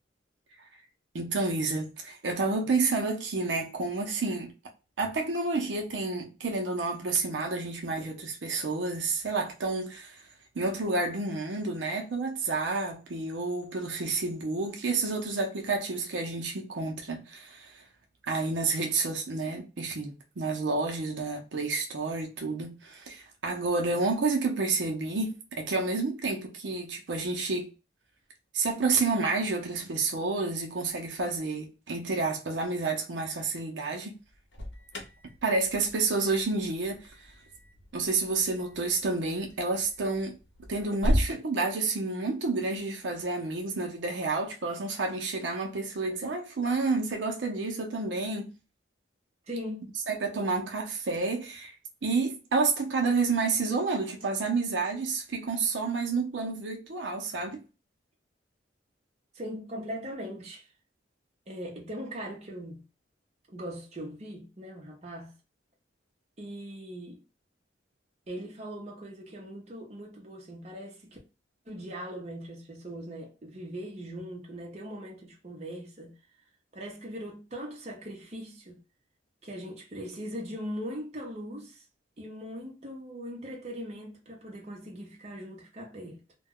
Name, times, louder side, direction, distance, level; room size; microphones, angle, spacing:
voice 1, 1.1-4.5 5.0-10.2 10.5-17.8 18.3-27.7 28.5-34.2 35.4-37.1 37.9-40.4 40.7-48.5 50.1-51.7 52.0-57.6, right 3 dB, 75° right, 0.6 m, -30 dB
Alarm, 34.2-41.3, equal, 70° left, 0.8 m, -35 dB
voice 2, 49.5-49.9 59.3-60.7 61.5-62.8 63.5-65.4 66.4-67.2 68.3-71.2 71.7-76.2 76.7-78.8 79.4-81.8 82.2-86.2, equal, 35° right, 0.7 m, -40 dB
2.2 x 2.2 x 3.5 m
head